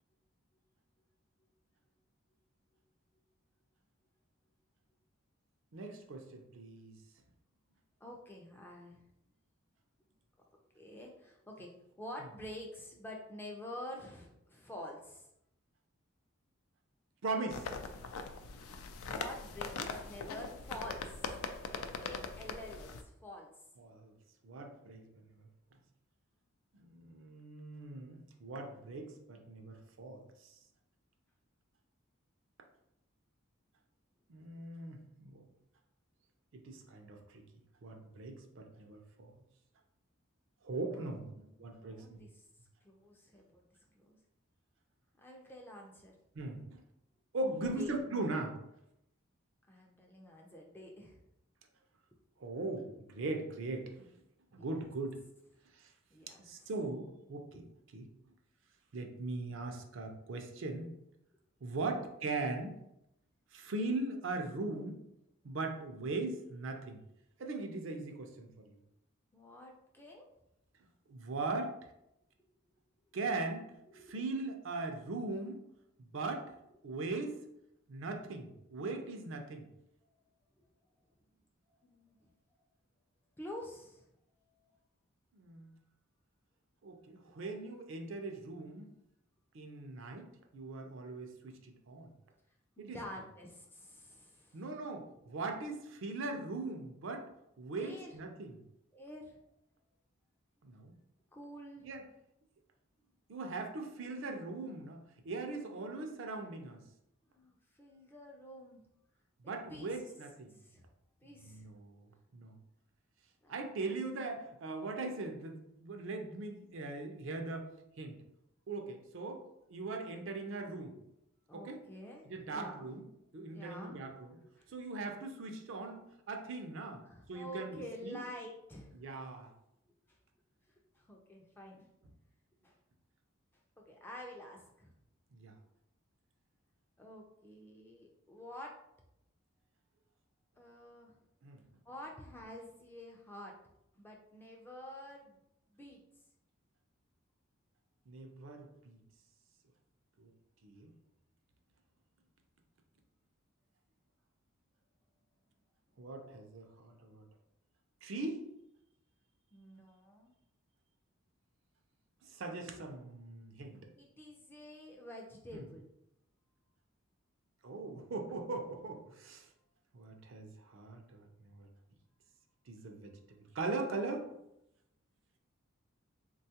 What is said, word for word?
Next question, please. Okay, I okay. Okay. What breaks but never falls? Promise. What breaks but never falls? F A L L S, falls. False. What breaks but never falls? Mm, what breaks but never falls? Mm, it is kind of tricky. What breaks but never falls? Hope, no. What breaks? Oh, this close. About this close. I'll tell answer. Hmm. Oh, give me some Day. clue, na. I am telling answer. Day. Oh, great, great. Good, good. Yeah. So, okay, okay. Let me ask a question. What can fill a room but weighs nothing? I think it is an easy question for you. What can? What can fill a room but weighs nothing? Weight is nothing. Close. Okay. When you enter a room in night, you are always switched it on. It is Darkness. no, no. What is fill a room but weighs Air. nothing? Air. No. Cool. Yeah, you have to fill the room. No? Air is always surrounding us, Fill the room with but weighs nothing. peace. Peace. No, no. I tell you the uh, what I said. The, but let me uh, hear the hint. Okay, so you are entering a room. Okay, Okay. the dark room. You entering a Yeah. dark room. So you have to switch on a thing now, so you can Okay. see. Light. Yeah. Okay. Fine. Okay. I will ask. Yeah. Okay. What? Uh, Hmm. what has a heart but never beats? Never beats. Okay. What has a heart about? Tree? No. Suggest some hint. It is a vegetable. Oh. What has heart but never beats? It is a vegetable. Color, color?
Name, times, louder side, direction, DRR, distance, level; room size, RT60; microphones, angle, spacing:
voice 1, 5.7-7.0 17.2-17.7 22.0-22.1 23.8-24.1 24.4-25.1 26.7-30.5 34.3-35.4 36.5-37.4 37.8-39.3 40.6-41.3 41.6-42.3 46.3-46.8 47.3-48.6 52.4-54.1 54.5-55.2 55.7-55.9 56.4-57.6 57.9-58.1 58.9-60.9 61.6-62.8 63.5-65.0 65.4-67.0 67.4-68.8 71.1-71.7 73.1-73.6 74.1-75.6 76.0-76.4 76.8-77.4 77.9-79.7 85.3-85.7 86.8-88.9 89.5-90.3 90.5-92.1 92.8-93.0 94.5-97.3 97.6-98.6 100.6-100.9 101.8-102.0 103.3-106.8 109.4-110.5 111.4-112.1 112.3-112.6 113.5-117.7 118.0-118.2 118.7-119.4 119.7-120.9 121.5-121.8 122.2-123.0 123.3-124.4 124.7-126.0 126.3-127.0 127.3-128.2 129.0-129.5 135.3-135.5 141.4-141.6 148.1-149.0 150.2-150.3 150.6-150.9 156.0-157.2 158.0-158.4 162.2-163.9 165.5-165.7 167.6-169.5 169.9-171.7 172.7-173.1 173.5-174.3, right 3 dB, 60° right, 4 dB, 0.4 m, -40 dB
voice 2, 8.0-9.1 10.5-15.3 19.1-21.2 21.7-23.7 41.3-42.5 42.8-43.7 44.0-44.2 45.2-46.2 47.6-47.9 49.7-51.2 54.6-54.7 56.1-56.7 61.8-62.3 69.3-70.3 73.9-74.2 80.1-80.2 80.6-80.7 81.8-82.3 83.4-84.1 84.5-84.7 92.8-94.7 97.8-98.2 98.9-99.4 101.3-101.9 107.2-108.8 109.7-110.0 110.5-110.9 111.2-111.6 113.4-113.9 121.5-122.9 123.5-124.0 124.6-124.7 127.0-129.0 130.1-130.2 130.9-131.9 132.6-132.8 133.8-134.9 137.0-138.8 140.6-141.2 141.9-143.6 144.0-145.4 145.7-146.0 159.5-160.3 164.0-165.8, left 1 dB, 10° left, -1 dB, 0.3 m, -49 dB
sound 1, 17.5-23.0, left 4 dB, 90° left, 0.3 m, -41 dB
3.6 x 2.3 x 2.8 m, 0.82 s
head